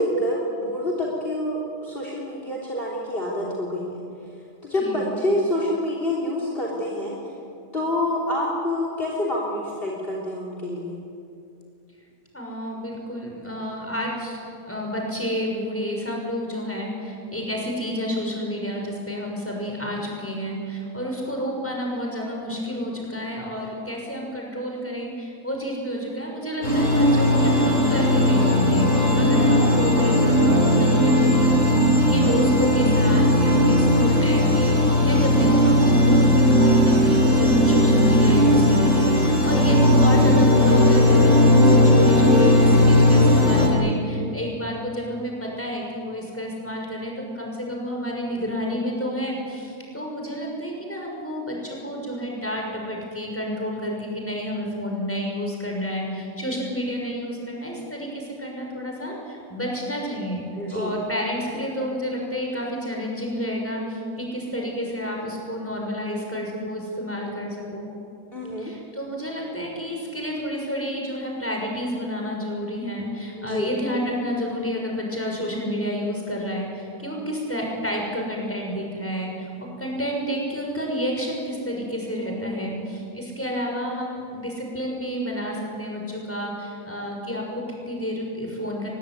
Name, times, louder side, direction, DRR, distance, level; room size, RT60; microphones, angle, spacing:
voice 1, 0.0-3.9 4.6-7.2 7.7-11.0 60.6-60.9 68.3-68.7 73.4-73.7, left 1 dB, 40° left, -2 dB, 3.6 m, -27 dB
voice 2, 4.8-5.2 12.3-14.4 14.7-60.4 60.7-67.9 68.6-79.5 79.8-88.9, equal, 10° left, -1 dB, 6.4 m, -30 dB
sound 1, 26.6-43.7, left 1 dB, 55° left, 4.4 m, -17 dB
23.5 x 21.5 x 9.4 m, 2.5 s
omnidirectional pair, 1.5 m